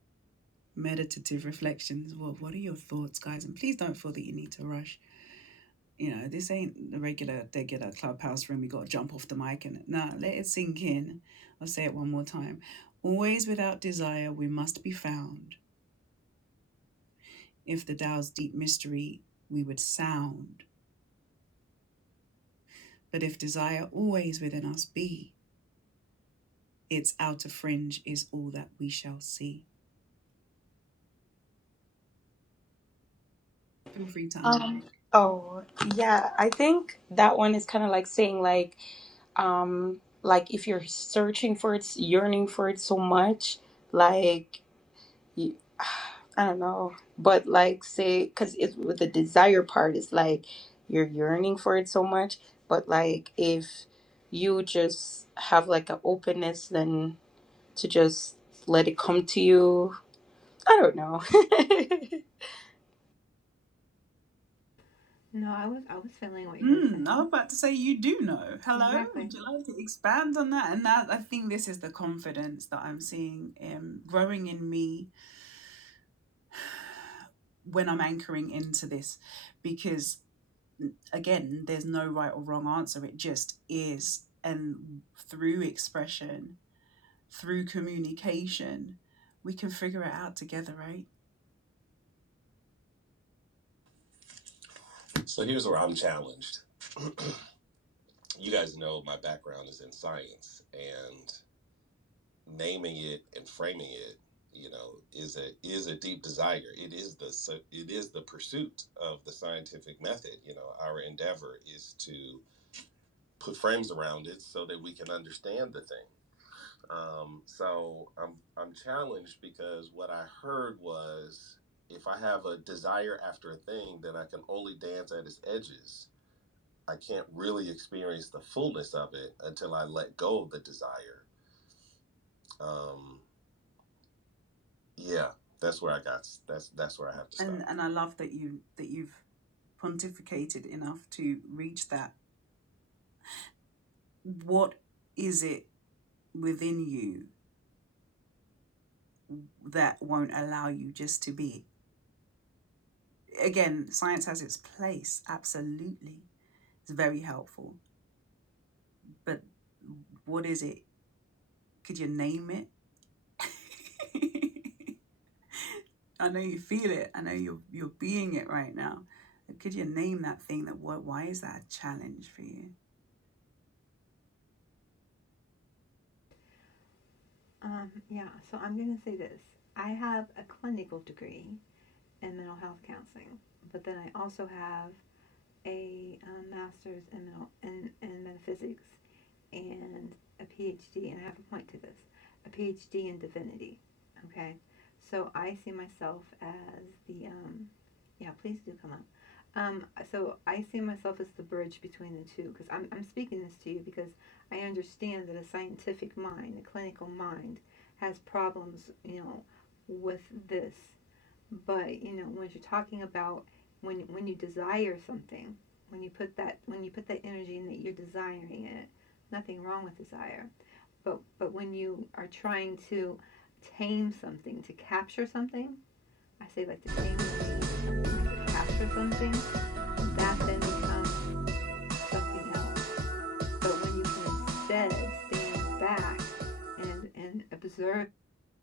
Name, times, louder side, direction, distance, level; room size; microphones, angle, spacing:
voice 1, 0.8-5.6 6.0-15.5 17.2-19.1 19.5-20.5 22.7-25.3 26.9-29.6 33.9-34.8 66.6-75.9 76.5-77.3 77.6-80.1 80.8-84.2 84.4-85.0 85.3-86.5 87.3-88.9 89.4-91.0 137.4-139.1 139.8-142.1 143.2-143.5 144.2-144.8 145.2-145.6 146.3-147.3 149.3-151.6 153.3-156.2 156.9-157.7 159.0-159.4 159.8-160.8 161.8-162.6 163.4-164.5 165.5-165.8 166.2-169.0 169.6-172.7, right 5 dB, 90° right, 0.5 m, -33 dB
voice 2, 34.4-34.8 35.1-36.8 37.1-39.1 39.4-40.0 40.2-43.6 43.9-44.4 45.4-45.5 45.8-52.3 52.7-53.8 54.3-57.1 57.8-58.3 58.7-60.0 60.7-62.6, equal, 5° left, 0.3 m, -25 dB
voice 3, 65.3-67.3 68.8-69.3 177.6-179.4 179.8-181.6 182.2-184.9 185.6-188.7 189.5-190.1 190.5-193.7 194.2-197.7 198.2-210.9 211.5-213.4 213.8-215.6 215.9-218.9 219.3-225.8 226.4-231.4 232.0-233.3 233.6-236.2 236.8-238.0, left 4 dB, 55° left, 0.5 m, -38 dB
voice 4, 94.7-97.5 98.3-101.4 102.5-104.1 104.5-108.7 109.0-112.4 112.7-112.8 113.4-116.1 116.4-121.5 121.9-126.0 126.9-131.2 132.6-133.2 135.0-135.3 135.6-137.6, right 3 dB, 70° right, 0.9 m, -36 dB
sound 1, 226.9-237.0, right 2 dB, 50° right, 0.7 m, -33 dB
3.6 x 2.3 x 2.4 m
head